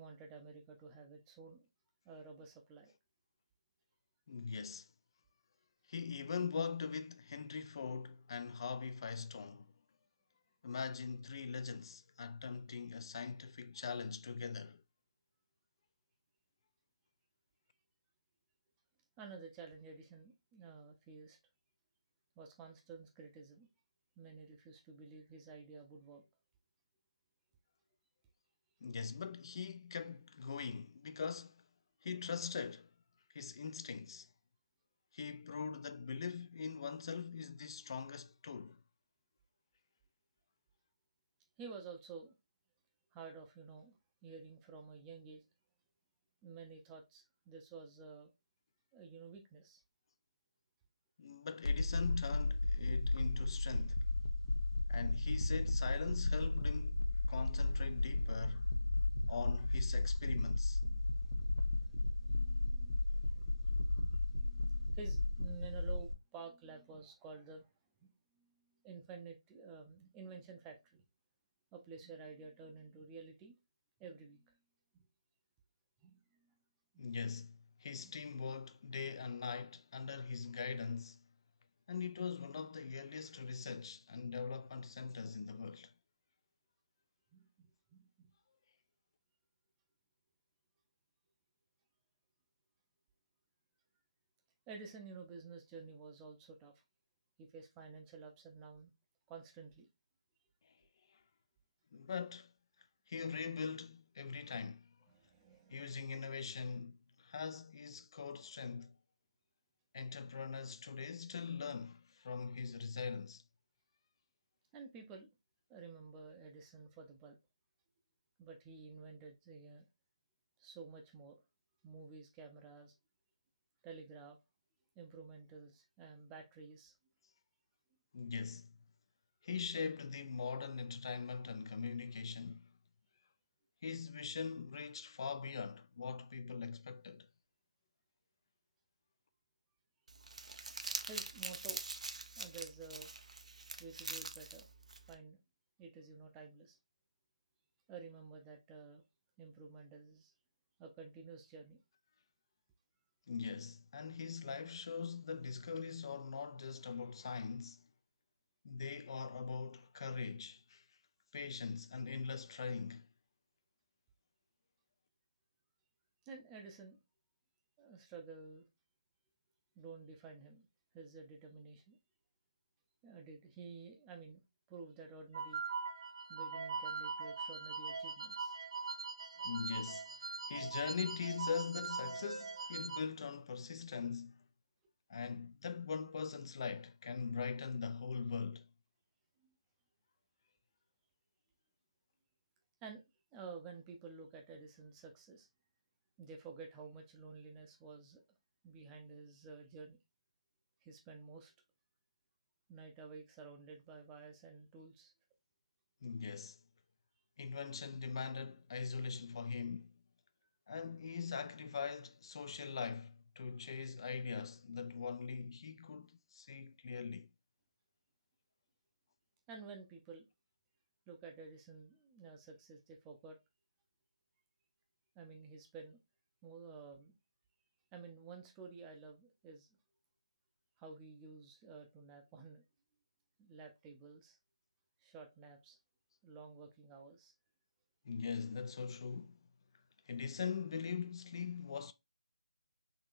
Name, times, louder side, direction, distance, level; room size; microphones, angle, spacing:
voice 1, 0.0-1.7 2.0-2.9 19.2-21.4 22.4-23.7 24.2-26.3 41.6-42.3 43.1-44.0 44.2-45.4 46.4-48.3 48.9-49.8 58.5-59.0 60.0-60.1 60.9-67.7 68.0-68.1 68.8-71.0 71.7-73.6 74.0-74.5 74.9-75.0 76.0-76.5 76.9-77.1 78.0-78.2 80.0-80.2 82.0-82.1 87.3-88.3 94.7-96.7 97.4-98.9 99.3-99.9 105.1-106.1 114.7-115.3 115.7-117.4 118.4-119.9 120.6-121.4 121.8-122.9 123.8-124.4 125.0-126.9 141.1-141.8 142.4-143.1 143.8-144.7 145.1-145.4 145.8-146.8 147.9-149.0 149.4-150.3 150.8-151.8 166.3-167.0 167.8-168.7 169.8-170.7 170.9-172.0 173.0-174.4 174.7-175.6 176.3-178.5 189.4-189.5 192.8-193.0 193.3-195.5 196.2-198.2 198.6-200.0 200.8-201.5 202.7-205.1 219.5-220.3 221.1-223.4 225.2-226.0 226.4-227.2 227.9-229.7 230.8-232.6 233.4-234.4 235.0-235.8 236.2-237.3, right 5 dB, 15° right, 0.5 m, -52 dB
voice 2, 4.3-4.9 5.9-9.7 10.6-14.8 28.8-31.6 32.0-32.9 33.3-34.3 35.1-38.8 51.2-54.0 54.9-58.7 59.3-60.8 77.0-81.3 81.9-85.9 101.9-102.5 103.1-104.9 105.7-109.0 109.9-113.4 128.1-128.7 129.4-132.7 133.8-137.3 153.3-157.8 158.6-160.8 161.3-163.1 179.4-180.1 180.5-184.4 185.1-188.7 206.0-206.6 207.4-210.0 210.7-217.3 238.0-239.4 240.1-241.9, left 5 dB, 40° left, 0.4 m, -42 dB
sound 1, 51.6-66.1, left 2 dB, 70° left, 0.8 m, -34 dB
Crumpling crinkling, 140.1-145.1, right 3 dB, 70° right, 0.5 m, -44 dB
sound 2, 175.3-183.0, right 4 dB, 50° right, 0.9 m, -42 dB
3.7 x 2.8 x 2.4 m
figure-of-eight pair, 155°, 4 cm